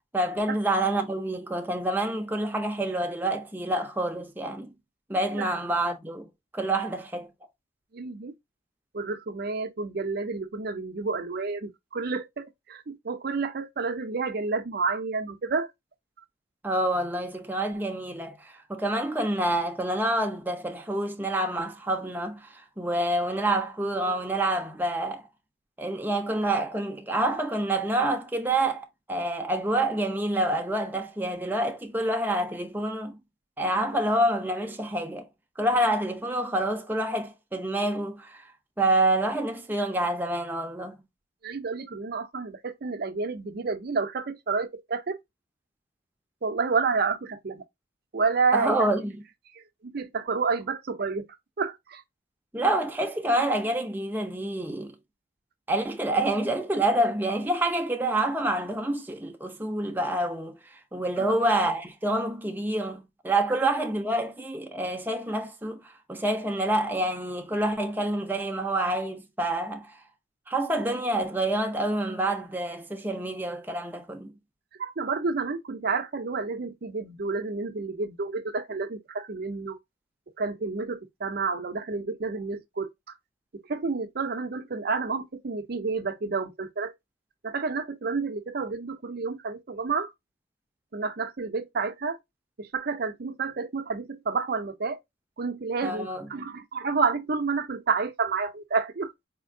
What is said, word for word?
فبجد زعلانة قوي، كان زمان كل حاجة حلوة، دلوقتي لا خالص يعني، بعدنا عن بعض وكل واحدة في حتة. الأفلام دي والرسومات والجلاد اللي كنا بنجيبه ألوان كل وكل حصة لازم ليها جلاد معين وكده. اه والله ذكريات جميلة. وكمان كنا كنا نقعد في الحوش نلعب مع أصحابنا و... ونلعب كورة ونلعب، يعني كنا كنت عارفة كنا بنقعد كده، آه، أجواء جميلة وأجواء دافية. دلوقتي كل واحد على تليفونه، آه، عارفة اللي هو ما بنعملش حاجة، كل واحد على تليفونه وخلاص، كل واحد في دماغه. فالواحد نفسه يرجع زمان والله. أنا عايزة أقول لِك إن أنا أصلًا باحس إن الأجيال الجديدة دي لو شافت شرايط الكاسيت والله ولا هيعرفوا شكلها، ولا اه يعني ممكن يفتكروه أيباد صغير. لا، وتحسي كمان الأجيال الجديدة دي قليلة الأ هي مش قليلة الأدب، يعني في حاجة كده عارفة ما عندهمش الأصول بقى و واللي هو احترام الكبير. لأ، كل واحد دلوقتي آآ شايف نَفْسه وشايف إن لأ، يعني كل واحد يتكلم زي ما هو عايز، فحاسة الدنيا اتغيّرت أوي من بعد السوشيال ميديا والكلام ده كُلّه. إحنا برضه زمان كنتِ عارفة اللي هو لازم في جِد ولازم ننزل لجِدّه، وجِدّه ده كان لازم تخافي منه، وكان كلمته تتسمع، ولو دخل البيت لازم نسكت. بتحسي إن بتوع زمان دول كان قاعدة معاهم تحسي إن في هيبة كده ومسلسلات. أنا فاكرة إن أنا كنت بانزل لتيتة وجِدّو كل يوم خميس وجمعة، كنا في نفس البيت ساعتها. مش فاكرة كان في مسلسل اسمه حديث الصباح والمساء، كنت لازم آه. يتفرجوا عليه طول ما أنا كنت عايشة معاهم تقريبًا.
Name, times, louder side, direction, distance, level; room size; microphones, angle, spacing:
voice 1, 0.1-4.7 5.1-6.3 6.5-7.3 16.6-25.3 25.8-33.2 33.6-35.3 35.6-38.5 38.8-41.0 48.5-49.2 52.5-54.9 55.7-70.0 70.5-74.3 95.8-96.3, right 1 dB, 10° right, 0.6 m, -27 dB
voice 2, 7.9-8.3 8.9-15.7 41.4-45.2 46.4-47.6 48.1-48.9 49.6-51.3 51.6-52.0 61.2-61.3 74.8-79.8 80.4-82.9 83.7-86.9 87.4-90.1 90.9-92.2 92.6-95.0 95.4-99.1, right 4 dB, 50° right, 0.6 m, -30 dB
4.4 x 2.7 x 2.6 m
head